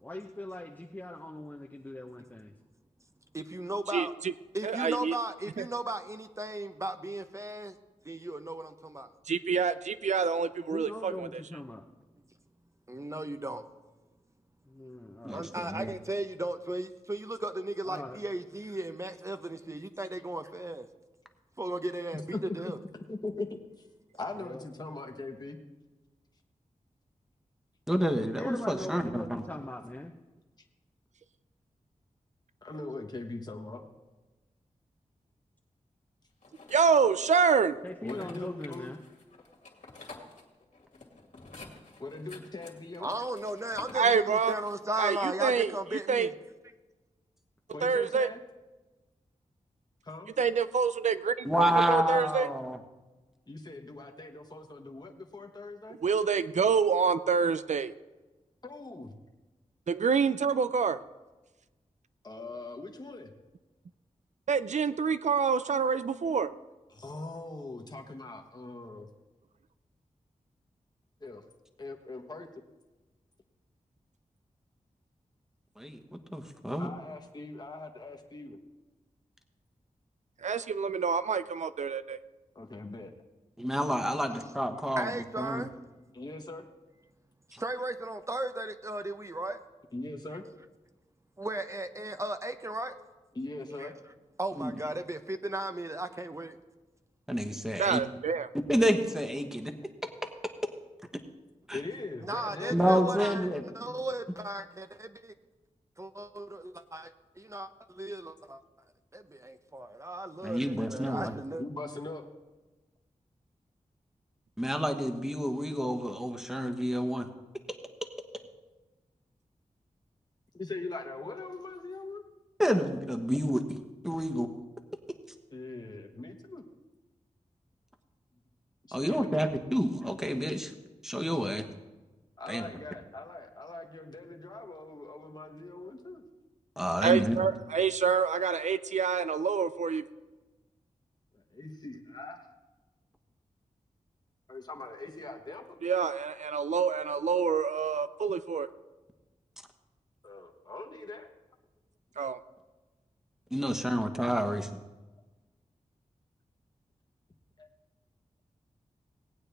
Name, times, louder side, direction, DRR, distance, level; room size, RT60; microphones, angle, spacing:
voice 1, 0.0-2.5 10.7-11.8 14.7-15.5 17.8-18.2 24.4-24.6 28.3-30.1 37.8-39.0, left 1 dB, 15° left, 2 dB, 0.8 m, -41 dB
voice 2, 3.3-4.1 4.5-7.8 8.0-9.1 12.9-13.6 15.3-20.9 21.6-22.2 22.5-22.8 43.0-46.3 85.0-85.7 87.6-89.6 91.4-92.9 93.8-93.9 94.4-96.6 102.2-103.5 103.7-105.3 106.0-108.6 109.1-111.6, right 1 dB, 25° right, 9 dB, 0.7 m, -36 dB
voice 3, 3.9-4.3 4.6-5.1 5.6-5.7 9.3-11.4 36.7-37.8 43.9-44.6 45.0-45.7 46.1-46.3 47.8-48.3 50.4-52.5 56.0-57.9 59.9-61.0 64.5-66.5 80.4-82.2 97.8-98.5 137.0-140.0 145.8-148.7 152.2-152.4, right 6 dB, 65° right, 14 dB, 0.5 m, -27 dB
voice 4, 22.1-23.9 24.1-25.6 32.6-33.8 38.0-39.0 42.0-43.1 47.7-48.4 50.0-50.3 53.5-56.0 58.6-59.1 62.2-63.3 66.9-69.1 71.2-71.4 71.8-72.5 76.8-78.6 82.5-83.1 86.1-86.7 89.9-90.4 93.3-93.9 101.7-103.6 111.6-112.3 120.5-122.2 125.5-126.6 128.8-129.5 132.4-136.2 141.3-142.5 144.5-145.8 150.2-151.3 157.6-157.7, left 2 dB, 30° left, 2 dB, 1.3 m, -41 dB
voice 5, 27.9-29.2 51.4-52.8 75.8-76.9 83.6-85.1 85.4-85.6 87.5-87.6 94.5-94.7 97.3-98.0 98.7-99.7 101.7-101.8 102.7-103.9 110.4-111.4 114.6-117.3 122.6-123.6 124.0-124.5 128.9-130.7 131.0-131.6 132.5-132.7 136.8-137.4 153.5-154.7, equal, 5° right, 5 dB, 1.3 m, -29 dB
sound 1, 36.4-37.3 37.9-45.0, left 3 dB, 70° left, 2.2 m, -50 dB
18.5 x 8.8 x 3.4 m, 1.2 s
cardioid pair, 65°, 13 cm